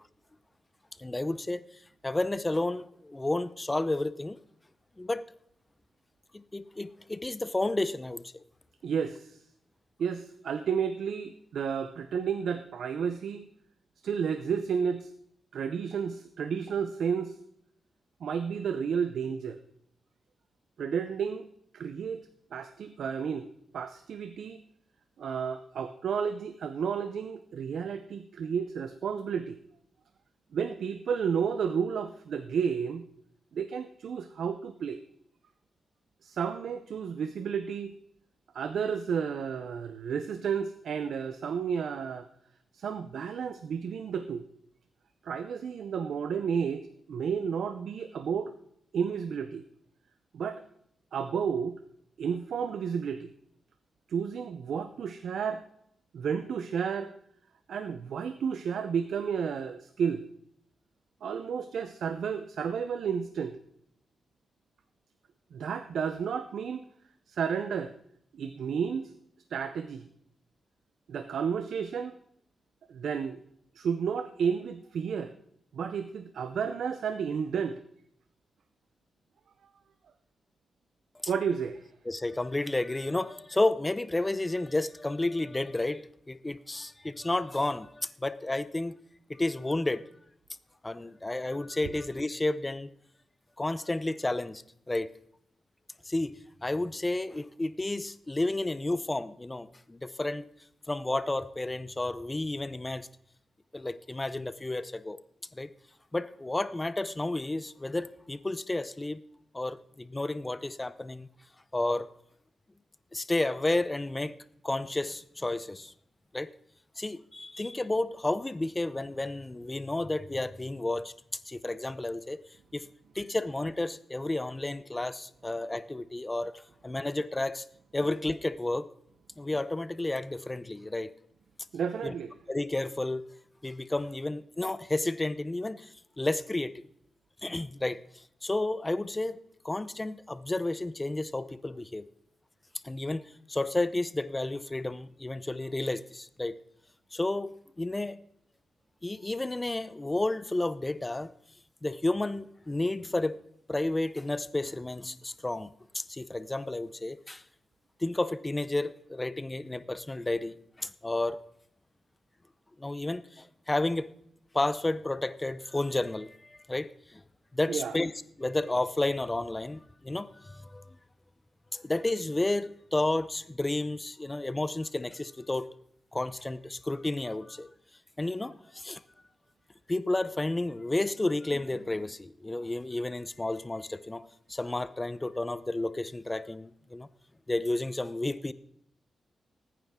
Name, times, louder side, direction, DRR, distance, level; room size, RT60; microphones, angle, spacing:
voice 1, 1.0-1.6 2.0-4.4 5.0-5.2 6.3-8.4 82.1-88.9 89.3-90.0 90.8-92.9 93.6-95.1 96.0-96.4 96.6-100.4 100.9-103.1 103.7-105.2 105.5-105.7 106.1-109.2 109.5-111.3 111.7-112.1 113.1-114.3 114.6-115.9 116.3-116.5 117.0-122.4 122.7-122.9 123.1-127.6 127.9-128.9 129.4-131.1 132.0-132.1 132.5-133.3 133.6-135.9 136.2-136.8 137.4-138.0 138.4-139.4 139.6-142.1 142.8-143.2 143.5-146.6 147.1-148.2 149.0-151.3 151.8-153.4 153.7-157.4 158.0-161.4 162.8-164.1 164.5-167.2 167.5-168.1 168.4-170.9 171.7-175.7 176.1-177.7 178.2-179.0 179.9-187.1 187.5-188.5, left 2 dB, 20° left, 15 dB, 0.7 m, -31 dB
voice 2, 8.8-9.4 10.0-13.5 14.0-15.1 15.5-17.4 18.2-19.6 20.8-21.4 21.7-23.5 23.7-24.6 25.2-29.6 30.5-33.1 33.5-35.0 36.2-37.9 38.5-42.3 42.7-44.4 45.2-48.5 48.9-49.6 50.3-50.6 51.1-51.8 52.2-53.3 54.1-55.6 56.1-57.1 57.7-60.2 61.2-63.6 65.5-66.9 67.3-67.9 68.3-69.1 69.5-70.1 71.1-72.2 72.9-73.4 73.7-75.3 75.7-77.8 81.3-81.8 131.7-132.3 167.7-168.0, right 7 dB, 80° right, 11 dB, 0.7 m, -32 dB
20.0 x 9.4 x 3.7 m, 0.71 s
cardioid pair, 80°, 0 cm